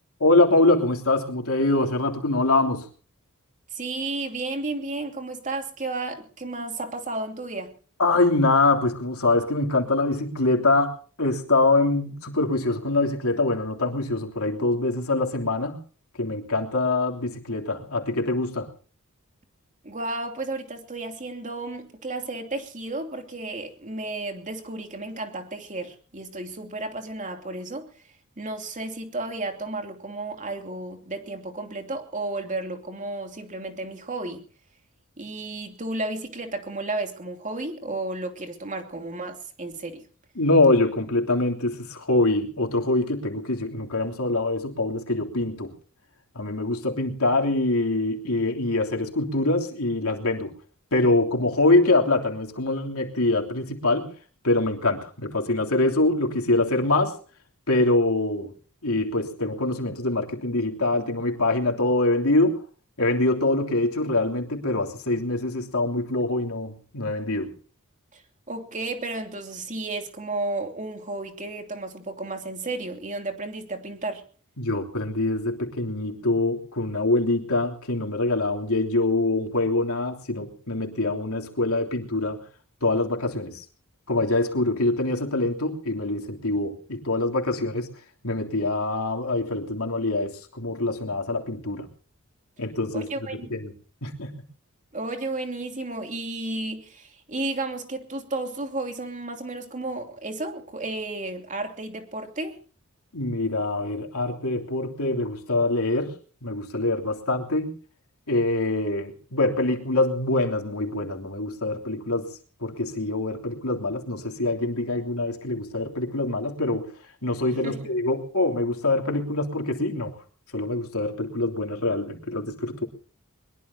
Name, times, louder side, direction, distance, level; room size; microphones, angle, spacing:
voice 1, 0.2-2.9 8.0-15.8 16.2-18.7 40.3-45.7 46.3-50.5 50.9-54.1 54.4-57.2 57.7-58.5 58.8-62.6 63.0-67.5 74.6-82.4 82.8-83.6 84.1-87.9 88.2-91.9 92.6-93.7 94.0-94.3 103.1-106.1 106.4-107.7 108.3-112.3 112.6-116.9 117.2-120.1 120.5-122.8, left 2 dB, 75° left, 3.3 m, -24 dB
voice 2, 3.7-7.7 19.8-27.9 28.4-34.4 35.2-40.1 68.1-68.2 68.5-74.2 92.9-93.6 94.9-102.6 117.6-117.9, right 2 dB, 35° right, 2.9 m, -33 dB
22.5 x 22.0 x 2.9 m
head